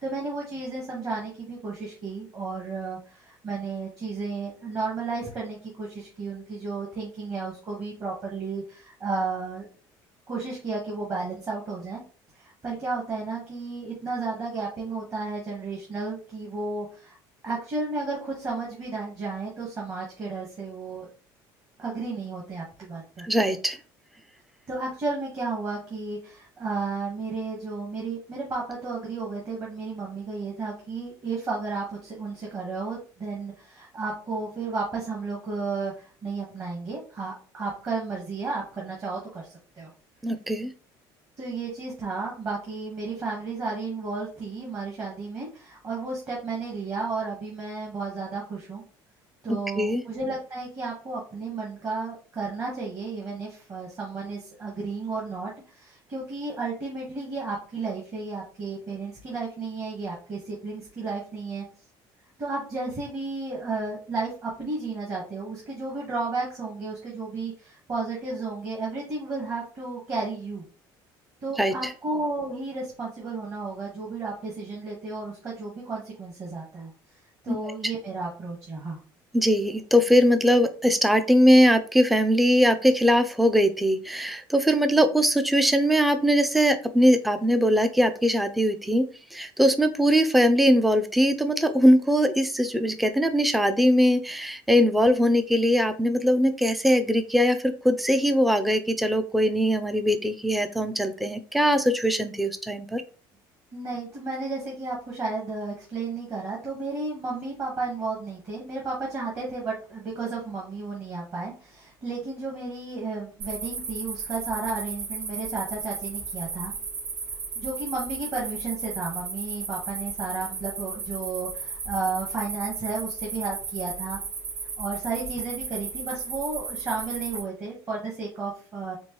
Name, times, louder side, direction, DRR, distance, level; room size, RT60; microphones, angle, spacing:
voice 1, 0.0-9.7 10.3-12.0 12.3-17.2 17.4-21.1 21.8-23.3 24.7-39.5 39.7-39.9 41.4-48.8 49.4-61.7 62.4-70.6 71.4-76.9 77.4-79.0 103.7-116.7 117.6-124.2 124.8-129.0, right 3 dB, 35° right, -3 dB, 1.3 m, -33 dB
voice 2, 23.2-23.8 40.2-40.7 49.8-50.0 71.6-71.7 77.5-77.6 79.3-89.1 89.3-103.0, equal, ahead, 9 dB, 0.4 m, -21 dB
sound 1, 113.4-127.4, right 5 dB, 75° right, 1.8 m, -35 dB
4.4 x 3.0 x 3.0 m, 0.39 s
cardioid pair, 140°, 9 cm